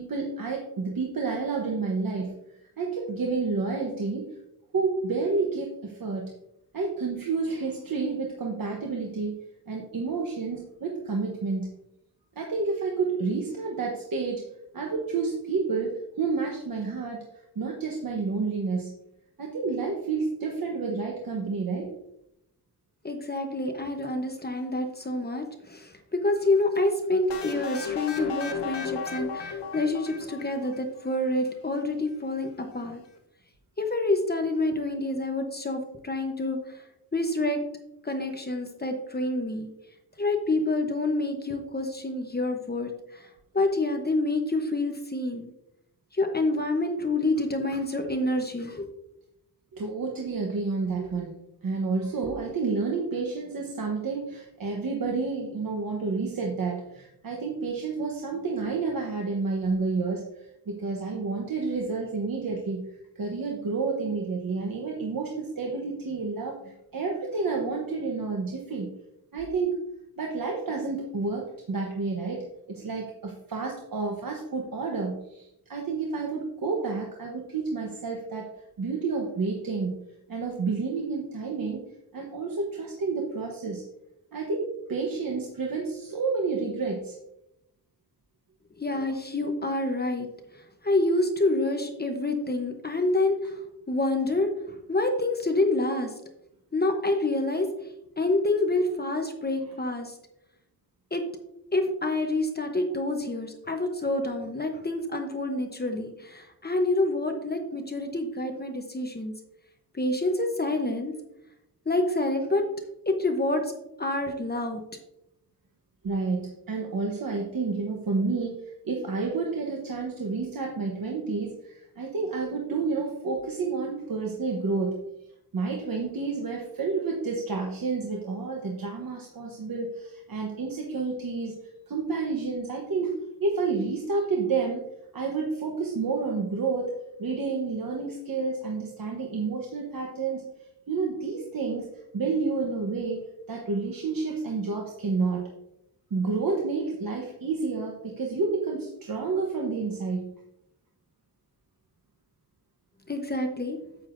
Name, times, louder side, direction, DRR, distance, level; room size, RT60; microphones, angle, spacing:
voice 1, 0.0-2.4 2.8-4.3 4.7-6.3 6.7-9.4 9.7-11.8 12.4-14.4 14.7-17.3 17.6-19.0 19.4-22.0 49.7-51.3 51.6-60.3 60.7-62.9 63.2-68.9 69.3-69.8 70.2-78.5 78.8-81.8 82.1-83.8 84.3-87.2 116.0-125.0 125.5-131.5 131.9-134.8 135.1-136.9 137.2-140.4 140.9-141.9 142.1-143.2 143.5-145.5 146.1-150.3, right 4 dB, 55° right, 0 dB, 1.0 m, -30 dB
voice 2, 23.0-33.0 33.8-36.6 37.1-37.6 38.0-39.7 40.2-43.3 43.5-45.5 46.2-48.9 88.8-90.3 90.8-93.5 93.9-94.5 94.9-96.1 96.7-97.7 98.2-100.1 101.1-101.2 101.7-109.3 109.9-111.1 111.9-112.6 113.1-113.7 114.0-114.8 153.1-153.8, left 2 dB, 25° left, 4 dB, 0.8 m, -27 dB
sound 1, 27.3-31.1, left 6 dB, 90° left, 1.1 m, -34 dB
8.8 x 8.3 x 2.6 m, 0.85 s
wide cardioid pair, 165°, 40 cm